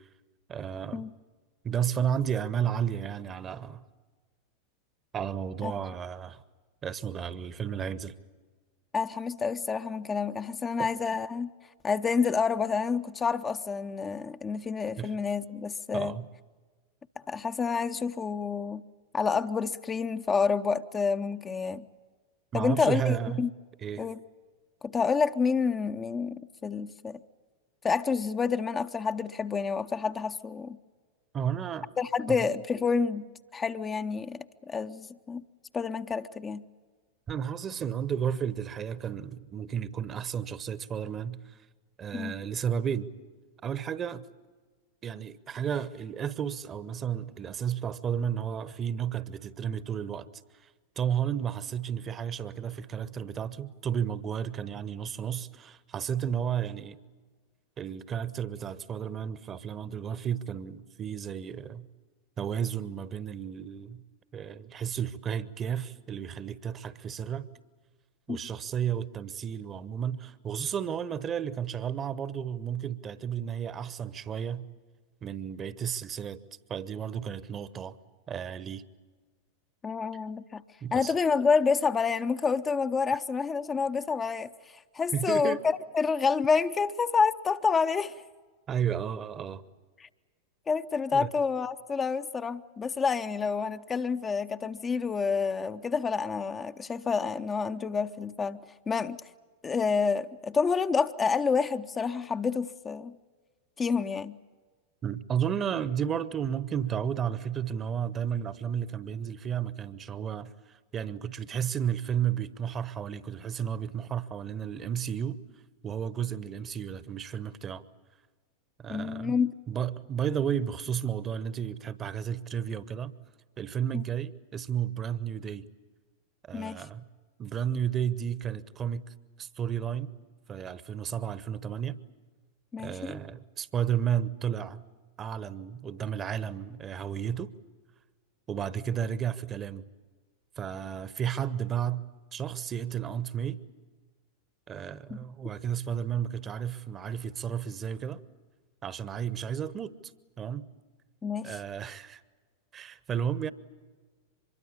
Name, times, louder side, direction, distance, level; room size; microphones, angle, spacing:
voice 1, 0.5-1.1 1.6-3.8 5.1-6.4 6.8-8.1 10.8-10.9 15.0-15.1 15.9-16.2 22.5-23.4 23.8-24.0 31.3-31.9 32.3-32.5 37.3-41.6 42.0-43.1 43.6-44.3 45.0-50.3 51.0-57.0 57.8-61.9 62.4-64.0 64.3-67.5 68.3-74.7 75.2-76.4 76.7-78.0 78.3-78.8 80.1-80.2 80.8-81.1 85.1-85.6 88.7-89.6 91.1-91.3 105.0-110.5 110.9-115.4 115.8-117.8 118.8-119.4 119.7-123.2 123.6-125.7 126.5-127.0 127.4-129.1 129.4-130.1 130.5-132.0 132.8-134.8 135.2-137.5 138.5-139.8 140.6-142.0 142.3-143.6 144.7-148.2 148.8-149.9 150.4-150.7 151.4-152.2 152.7-153.5, right 8 dB, 25° right, 1.0 m, -32 dB
voice 2, 8.9-11.5 11.8-16.1 17.3-18.8 19.1-21.8 22.5-23.5 24.0-24.2 24.8-27.2 27.8-30.8 32.0-33.2 33.5-35.4 35.7-36.6 42.1-42.4 68.3-68.4 79.8-80.6 80.9-88.2 90.0-90.1 90.7-99.2 99.6-103.1 103.8-104.4 118.9-119.5 123.9-124.0 126.5-126.8 132.7-133.2 145.1-145.2 151.2-151.6, left 5 dB, 20° left, 0.7 m, -28 dB
25.0 x 22.5 x 8.5 m
figure-of-eight pair, 90°, 0 cm